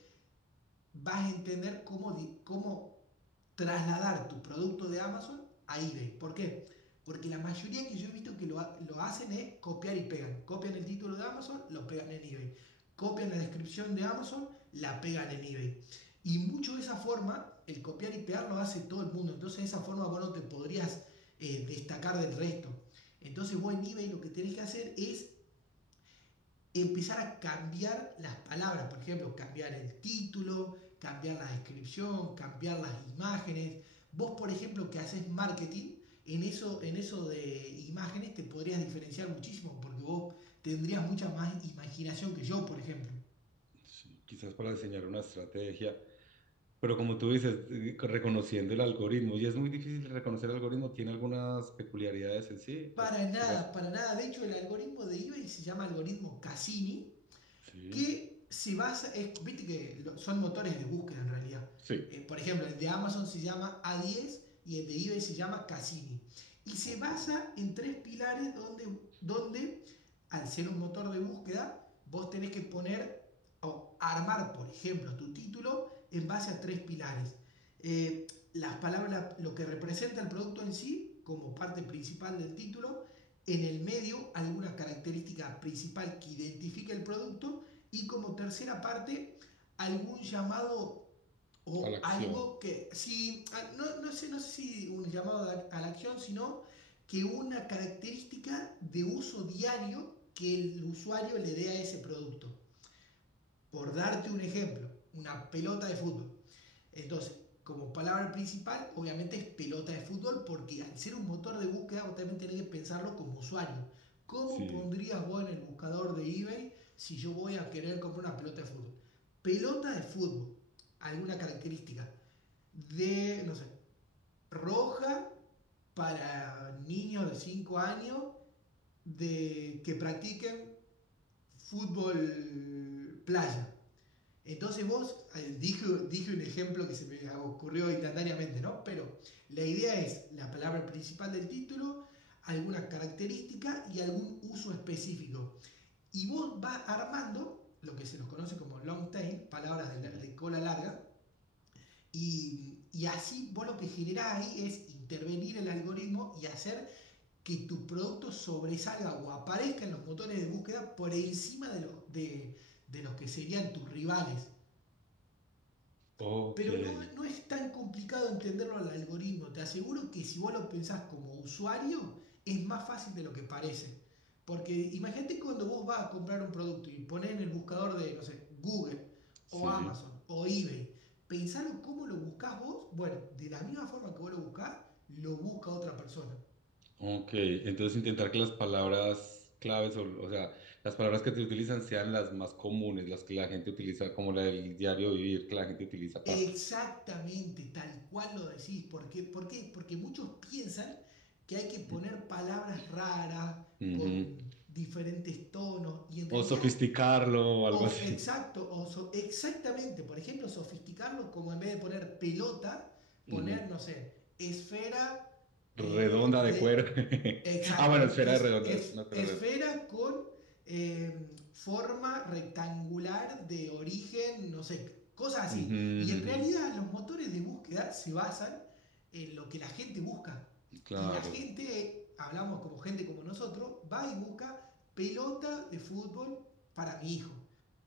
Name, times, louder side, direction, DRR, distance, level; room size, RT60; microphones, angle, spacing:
voice 1, 0.9-2.9 3.6-5.4 5.7-6.6 7.1-14.5 14.7-25.2 26.1-26.2 26.7-35.9 36.3-43.2 53.0-57.1 57.9-58.2 58.5-61.7 62.1-64.4 64.6-69.9 70.3-71.7 72.1-73.1 73.6-75.8 76.1-77.3 77.8-78.2 78.5-83.0 83.5-87.6 87.9-89.2 89.8-90.9 91.7-100.1 100.4-102.5 103.7-107.4 107.7-113.9 114.3-118.9 119.4-120.5 121.0-122.1 122.7-123.7 124.5-125.3 126.0-128.3 129.0-130.7 131.6-133.7 134.4-145.8 146.1-147.5 147.8-151.0 151.7-157.1 157.4-164.5 166.6-172.1 172.5-173.9 174.5-179.0 179.5-180.9 181.3-184.7 185.1-186.4 196.2-201.2 201.5-203.6 203.9-206.7 207.7-212.8 213.3-214.1 214.4-215.2 215.8-216.7 217.4-220.2 220.7-224.9 225.2-225.7 226.0-228.6 229.1-230.4 231.0-234.5 235.0-236.4 236.8-237.4, left 1 dB, 75° left, 5 dB, 1.3 m, -39 dB
voice 2, 44.3-45.9 46.8-51.6 51.9-52.9 53.4-53.6 57.7-58.0 61.8-62.1 66.9-67.0 91.8-92.4 114.6-114.8 150.1-150.3 166.2-167.0 179.6-179.9 187.0-189.3 189.6-196.4 203.8-204.3 206.3-208.1 213.3-213.6 215.8-217.4 217.6-219.4 225.5-226.5 230.9-231.4, right 3 dB, 40° right, 11 dB, 0.6 m, -33 dB
9.4 x 7.9 x 3.2 m, 0.67 s
head